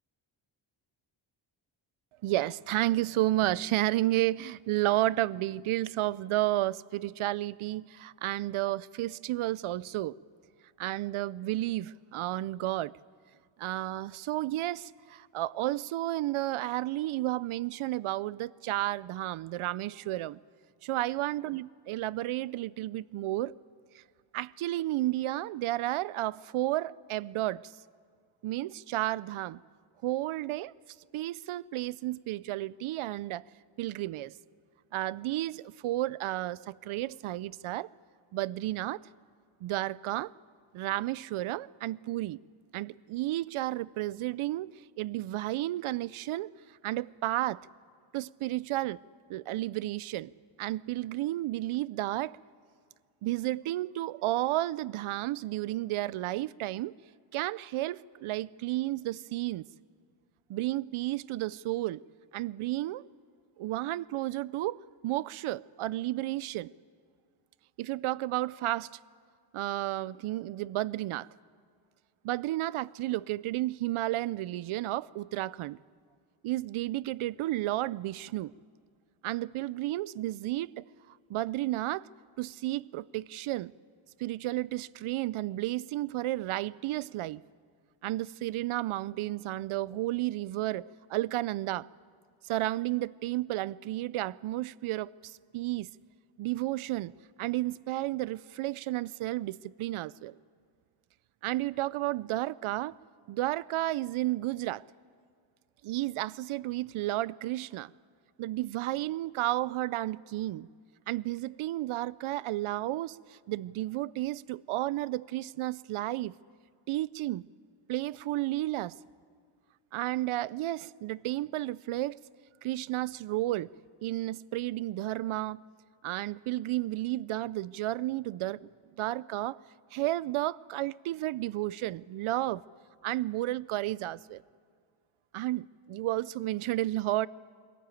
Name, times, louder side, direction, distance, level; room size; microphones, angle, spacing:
voice 1, 2.2-10.2 10.8-12.9 13.6-20.4 20.9-23.5 24.3-27.7 28.4-29.6 30.0-30.7 31.1-33.4 33.8-34.3 34.9-37.9 38.3-39.0 39.6-40.3 40.7-42.4 42.7-44.7 45.0-46.5 46.8-47.6 48.1-49.0 49.3-50.3 50.6-52.4 53.2-57.0 57.3-59.7 60.5-62.0 62.3-63.0 63.6-66.7 67.8-69.0 69.5-71.3 72.2-75.8 76.4-78.5 79.2-82.1 82.4-83.7 84.2-87.4 88.0-91.9 92.4-95.9 96.4-97.1 97.4-100.3 101.4-102.9 103.3-104.8 105.8-107.9 108.4-110.7 111.1-116.3 116.9-117.5 117.9-119.0 119.9-122.2 122.6-123.7 124.0-125.6 126.0-128.7 129.0-129.6 129.9-132.6 133.0-134.4 135.3-137.3, right 16 dB, 75° right, 0.6 m, -32 dB
23.5 x 14.5 x 9.1 m
cardioid pair, 105°, 50 cm